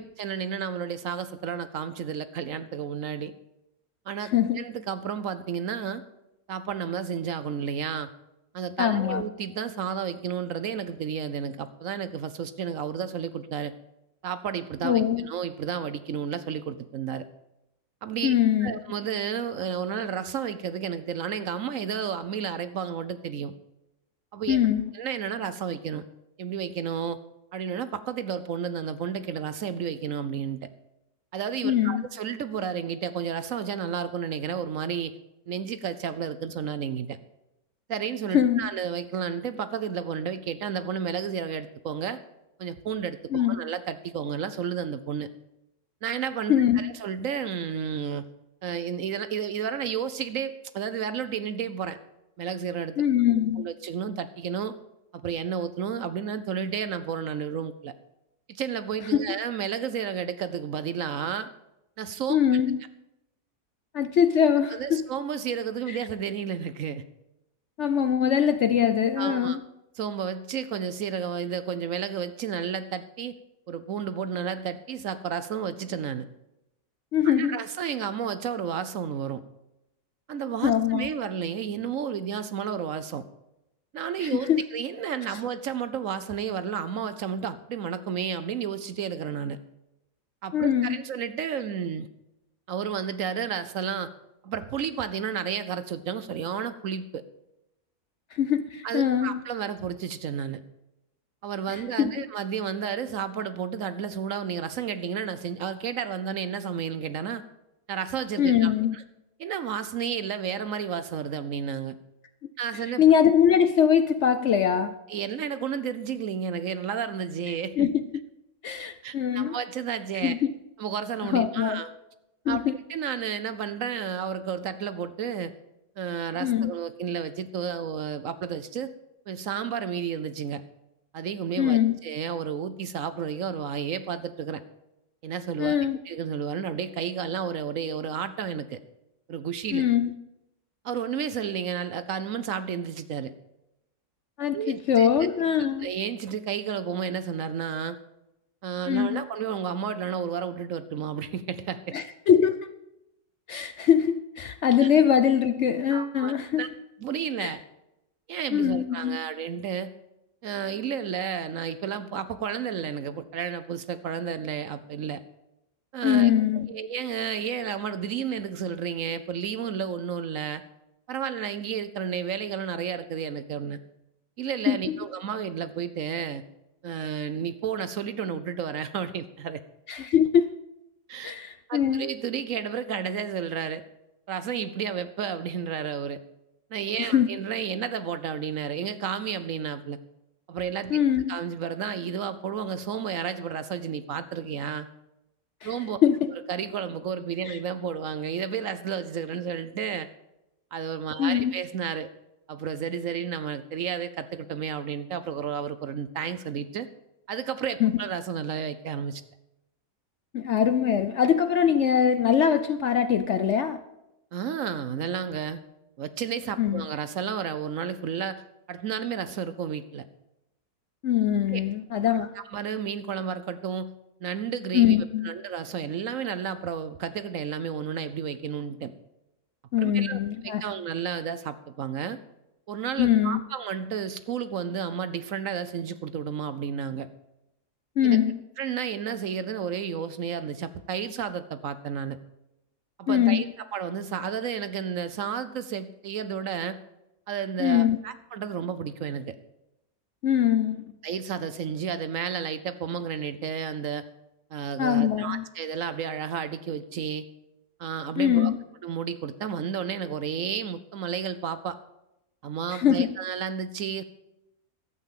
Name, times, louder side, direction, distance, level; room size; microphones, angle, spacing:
voice 1, 0.0-3.3 4.1-6.0 6.5-8.1 8.5-13.7 14.2-15.0 15.3-17.2 18.0-18.3 18.6-23.5 24.3-24.6 24.9-26.0 26.4-27.2 27.5-30.6 31.3-35.1 35.5-37.2 37.9-42.2 42.6-45.3 46.0-48.2 48.6-52.0 52.4-52.9 53.6-54.7 55.1-57.9 58.5-61.5 62.0-62.4 64.8-67.0 69.2-69.6 70.0-73.4 73.7-76.3 77.2-79.4 80.3-83.2 83.9-89.6 90.4-92.1 92.7-94.1 94.4-97.2 98.8-100.6 101.4-107.4 107.9-109.0 109.4-111.9 112.6-113.0 115.1-117.9 119.0-120.4 120.8-121.9 122.5-122.6 122.9-125.5 126.0-128.9 129.3-130.6 131.1-134.6 135.2-135.8 136.1-138.8 139.3-139.9 140.8-143.3 144.5-145.1 145.8-148.0 148.6-151.9 154.8-154.9 155.9-156.7 157.0-157.6 158.3-159.9 160.4-165.2 165.9-170.6 171.1-173.8 174.4-176.4 176.8-179.6 181.1-181.3 181.7-183.8 184.3-186.2 186.7-190.0 190.5-191.0 191.3-194.9 195.6-196.0 196.5-200.1 200.7-202.1 202.5-206.9 207.3-209.2 214.3-215.6 216.0-218.4 218.7-220.0 221.5-221.6 222.5-223.9 224.2-225.0 225.2-228.9 229.8-230.2 230.6-232.2 232.7-237.1 238.0-238.2 238.6-242.2 243.0-246.8 247.3-249.4 251.0-254.1 254.5-257.3 257.8-258.5 258.8-261.8 262.4-264.0, right 8 dB, 65° right, 1.0 m, -32 dB
voice 2, 4.2-4.6 8.8-9.2 14.8-15.3 18.2-18.7 24.5-24.9 31.6-32.1 38.3-38.7 43.3-43.6 46.5-46.9 53.0-53.7 59.1-59.3 62.3-62.8 63.9-65.0 65.9-66.0 67.8-69.6 77.1-77.6 80.6-81.1 84.2-84.6 85.3-85.4 90.5-91.0 98.3-99.4 101.7-102.1 108.4-109.0 113.0-115.0 117.8-118.0 118.6-119.5 120.1-120.5 121.3-121.8 122.5-122.8 126.4-126.7 131.6-132.0 135.6-136.0 139.7-140.1 144.4-145.9 148.9-149.2 151.9-152.7 153.5-156.7 157.4-157.5 158.5-159.2 166.0-166.7 174.7-175.0 179.9-180.5 181.2-182.1 187.0-187.3 190.9-191.4 195.6-195.7 196.0-196.3 197.5-197.6 201.2-201.5 207.8-208.0 210.3-213.8 216.6-216.8 221.0-222.3 224.7-225.3 229.7-230.6 233.0-233.4 238.0-238.4 243.1-243.4 247.6-248.0 250.2-250.8 254.8-255.4 258.2-258.6 262.7-263.1, left 9 dB, 60° left, 0.8 m, -23 dB
12.0 x 8.1 x 7.3 m
omnidirectional pair, 1.7 m